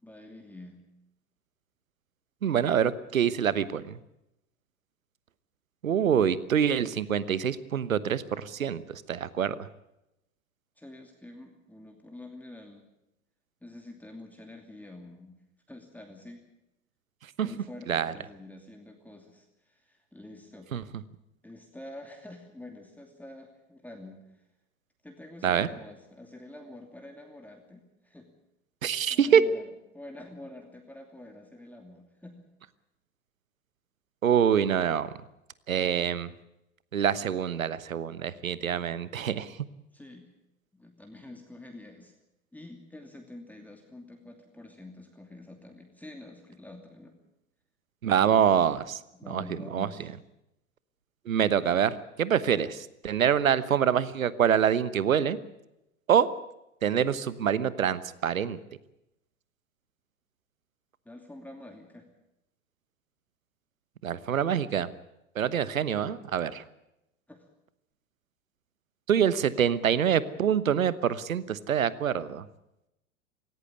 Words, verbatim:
Bueno, a ver qué dice la people. Uy, estoy el cincuenta y seis punto tres por ciento, está de acuerdo. Sí, es que uno por lo general necesita de mucha energía o estar así, muy fuerte para Claro. seguir haciendo cosas. Listo. Esta, bueno, esta está random. ¿Qué te A gustaría ver. más? ¿Hacer el amor para enamorarte? ¿O enamorar, o enamorarte para poder hacer el amor? Uy, no, no. Em, la segunda, la segunda, definitivamente. Sí, yo también escogería esa. Y el setenta y dos punto cuatro por ciento escoge esa también. Sí, no, es que la otra no. Vamos, vamos Vamos, bien, vamos vamos. bien. Me toca ver. ¿Qué prefieres? ¿Tener una alfombra mágica cual Aladín que vuele? ¿O tener un submarino transparente? La alfombra mágica. La alfombra mágica. Pero no tienes genio, ¿eh? A ver. Tú y el setenta y nueve punto nueve por ciento está de acuerdo.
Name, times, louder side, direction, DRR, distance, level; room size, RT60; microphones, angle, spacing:
voice 1, 0.0-0.8 10.8-12.8 13.6-15.3 15.7-16.4 17.4-20.7 21.4-24.4 25.0-28.3 29.1-32.4 39.9-40.3 40.7-42.1 42.5-47.1 49.2-50.1 61.0-62.1 67.3-67.5, left 1 dB, 5° left, 3 dB, 2.7 m, -47 dB
voice 2, 2.4-4.0 5.8-9.5 17.4-17.5 17.9-18.1 20.7-20.8 25.4-25.7 28.8-29.4 34.2-35.1 35.7-36.3 36.9-39.6 48.0-49.0 49.3-49.4 49.7-49.9 51.3-55.4 56.1-56.3 56.8-58.6 64.0-64.9 65.3-66.6 69.1-72.4, right 8 dB, 75° right, 17 dB, 1.2 m, -25 dB
18.0 x 16.5 x 9.6 m, 0.88 s
figure-of-eight pair, 90°, 40 cm